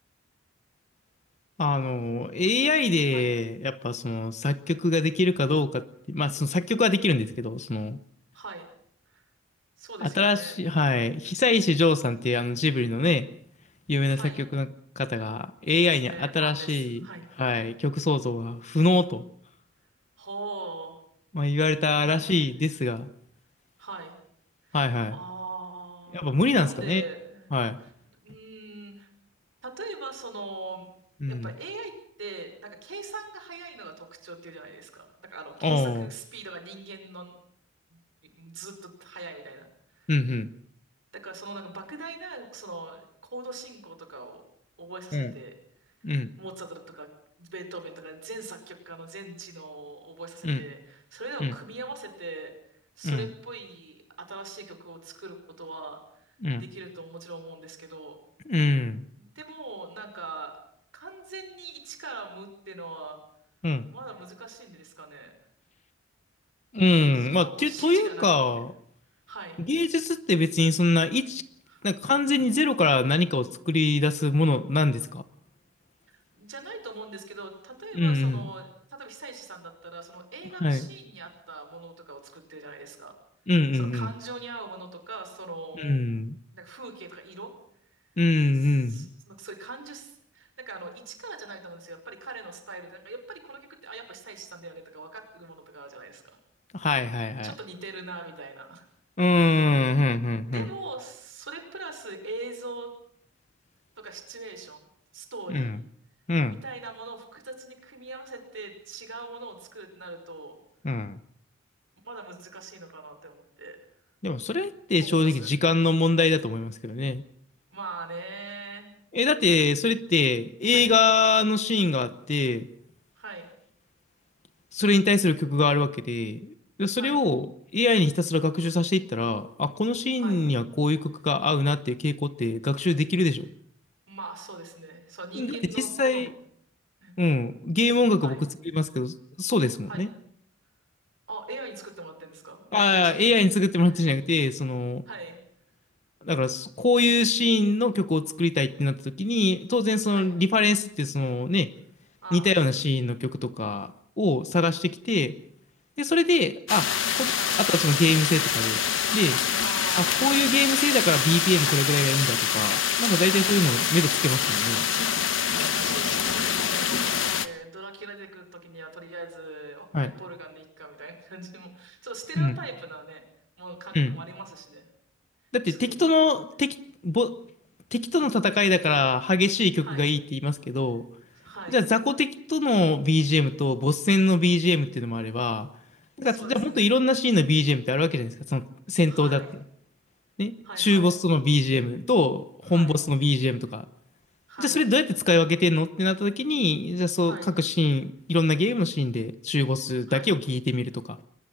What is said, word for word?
あの、エーアイ で、やっぱその作曲ができるかどうかって、まあその作曲はできるんですけど、その、はい。そうですよね。新しい、はい、久石譲さんっていうあのジブリのね、有名なはい。作曲の方が エーアイ に有名新しです。はい。い、はい、曲創造が不能と、ほう。まあ、言われたらしいですが、はい。はいはい。やっぱ無理なんですああ、なんかね。で、はうーん、例えばその、い。うやっぱ ん。エーアイ ってなんか計算が早いのが特徴っていうじゃないですか。だからあの検索スああ、ピードが人間のずっと早いみたいな。うんうん。だからそのなんか莫大なそのコード進行とかを覚えさうん。せて、うん。モーツァルトとかベートーベンとか全作曲家の全知能を覚えさせうん。て、それらをうん。組み合わせて、それっうん。ぽい新しい曲を作ることはうん。できるともちろん思うんですけど、うん。でもなんか完全に一から無っていうのはうん。まだ難しいんですかね。うん。まあ、そのて、という指示がなくて。か、はい。芸術って別にそんな一、なんか完全にゼロから何かを作り出すものなんですか？じゃないと思うんですけど、例えうん。ばその、例えば久石さんだったら、その映画のはい。シーンに合ったものとかを作ってるじゃないですか。うんうその感ん情に合うものとか、そうん。うの、ん。なんか風景とか色、うんうん。そそういう感情、なんかあの、一からじゃないと思うんですよ。やっぱり彼のスタイルで、なんかやっぱりこの曲って、あ、やっぱ久石さんだよねとか分かってるものとかあるじゃないですか。はいはいはい。ちょっと似てるな、みたいな。うん。うん。うん。うん。でも、それプラス映像とかシチュエーション、ストーリー、うん。うん。みたいなものを複雑に組み合わせて違うものを作るってなると、うん。まだ難しいのかなって思って。でもそれってどう思います？正直時間の問題だと思いますけどね。まあね。え、だってそれって映はい。画のシーンがあって、はい。それに対する曲があるわけで、でそれはい。を エーアイ にひたすら学習させていったら、あ、このシーはい。ンにはこういう曲が合うなっていう傾向って学習できるでしょ。まあそうですね。そう、人だって間の実際、心を。うん、ゲーム音楽はい。僕作りますけど、そうですもんはい。ね。あ、エーアイ に作ってもらってるんですか？羨まあ、しい。エーアイ に作ってもらってるんじゃなくて、その、はい。だから、こういうシーンの曲を作りたいってなった時に、当然そはい。のリファレンスってそのね、似たようなあシーンの曲とかを探してきて、で、それで、あ、こあとはそのゲーム性とかで、で、あ、こういうゲーム性だから ビーピーエム これぐらいがいいんだとか、なんか大体そういうのを目処つけますもんね。そうですよね。えードラキュラ出てくるときにはとりあえずはい。オルガンでいっかみたいな感じでも、ちょっとステレオタうん。イプなね、もう感覚もありうん。ますしね。だって敵との、敵、ぼ、敵との戦いだから激しい曲はい。がいいって言いますけど、はい。じゃあ雑魚敵との ビージーエム とボス戦の ビージーエム っていうのもあれば、なんかじゃあもっといそうですね。ろんなシーンの ビージーエム ってあるわけじゃないですか。その戦闘だって。はい。ね。はいはい。中ボスとの ビージーエム と本はい。ボスの ビージーエム とか。じゃあそれどうはい。やって使い分けてんのってなった時に、じゃあそうはい。各シーン、いろんなゲームのシーンで中ボスだけを聞いてみるとか。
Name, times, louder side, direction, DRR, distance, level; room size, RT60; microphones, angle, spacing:
voice 1, 1.6-8.0 10.0-13.3 13.9-14.7 15.0-17.0 17.4-19.2 21.3-23.1 24.7-25.2 26.1-27.0 27.5-27.8 31.2-31.5 35.6-36.1 40.1-40.5 45.1-45.3 46.0-46.3 50.4-50.6 51.4-51.5 53.0-53.3 56.4-56.6 58.5-59.0 63.6-63.9 66.7-68.7 69.6-71.4 71.8-75.2 77.9-78.4 80.6-80.9 83.5-84.1 85.8-86.4 88.2-89.1 96.7-97.5 99.2-100.7 105.5-105.8 106.3-106.6 110.8-111.2 114.2-117.2 119.1-122.7 124.7-126.5 126.8-127.5 127.7-133.5 135.3-136.3 137.2-138.4 138.7-140.1 142.7-145.0 146.2-151.7 152.3-153.9 154.2-155.3 156.0-158.8 159.1-159.4 160.0-164.8 169.9-170.1 172.4-172.5 173.9-174.2 175.5-176.8 177.0-177.3 177.9-181.0 181.7-185.7 186.2-189.4 190.4-190.5 190.8-193.8 194.6-201.2, left 3 dB, 35° left, 14 dB, 0.9 m, -24 dB
voice 2, 8.3-8.7 9.1-9.2 9.8-10.6 14.0-14.4 15.7-17.6 20.2-21.0 21.9-22.5 23.8-24.2 24.7-26.2 26.5-27.6 28.2-29.1 29.6-30.9 31.3-31.9 32.2-37.4 38.4-39.7 40.0-40.1 41.1-43.0 43.3-44.4 44.8-45.5 46.4-47.1 47.4-52.5 53.0-56.0 56.5-58.2 59.2-60.6 60.9-63.2 63.9-65.3 67.1-68.6 69.3-69.6 71.7-71.8 76.4-83.1 83.7-86.0 86.5-87.5 88.6-96.2 97.4-98.9 100.5-102.9 104.0-104.8 105.1-105.7 106.5-110.5 112.0-113.8 115.0-115.5 117.7-118.9 120.7-120.9 123.2-123.5 127.0-127.3 130.2-130.4 134.1-136.3 137.0-137.1 138.2-138.4 139.9-140.1 141.3-144.0 145.1-145.4 150.0-150.3 152.2-152.5 157.3-157.6 159.6-160.2 163.2-163.6 165.6-173.2 173.6-174.9 175.7-176.1 179.8-180.1 181.4-181.8 186.2-186.9 189.1-189.5 190.6-191.1 192.7-193.0 194.5-194.8 197.2-197.6 200.1-200.3, right 3 dB, 80° right, 6 dB, 5.7 m, -40 dB
sound 1, 156.7-167.5, left 9 dB, 75° left, 1.2 m, -25 dB
22.0 x 21.0 x 6.3 m, 0.64 s
head